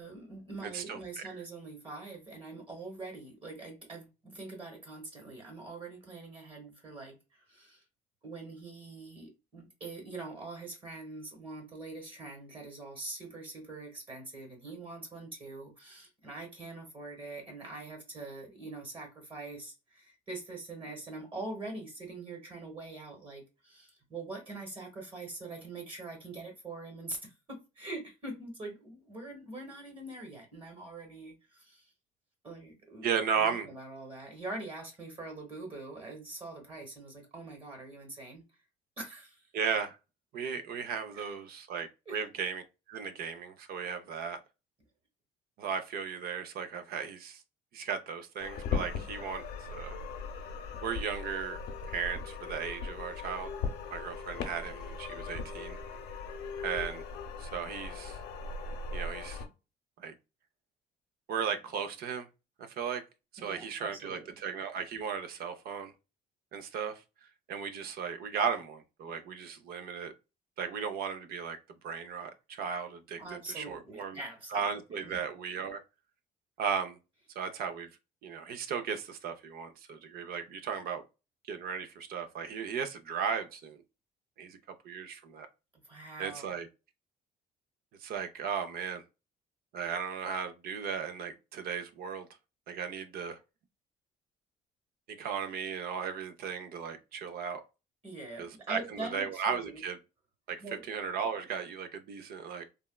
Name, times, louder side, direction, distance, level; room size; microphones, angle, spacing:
voice 1, 0.0-7.8 8.2-31.9 32.4-33.1 33.4-38.4 39.0-39.5 41.1-41.4 42.1-42.2 63.4-64.3 73.2-75.2 85.8-86.5 98.0-99.8 100.6-100.9, right 2 dB, 30° right, 1.1 m, -44 dB
voice 2, 0.6-1.3 33.0-33.7 39.5-40.0 40.3-44.4 45.6-47.4 47.7-49.4 49.7-50.0 50.8-51.6 51.9-53.5 53.9-55.8 56.6-57.0 57.4-58.2 58.9-59.4 60.0-60.1 61.3-62.3 62.6-63.0 63.3-65.9 66.5-67.0 67.5-70.1 70.6-71.6 71.8-74.2 74.5-75.8 76.6-77.0 77.4-77.9 78.2-81.0 81.5-83.8 84.4-84.6 84.8-85.5 86.2-86.7 88.0-89.0 89.7-92.3 92.7-93.4 95.2-97.6 98.4-100.0 100.5-102.6, right 6 dB, 65° right, 0.5 m, -36 dB
sound 1, 48.4-59.5, left 5 dB, 75° left, 0.6 m, -39 dB
3.4 x 2.1 x 2.3 m
cardioid pair, 110°, 17 cm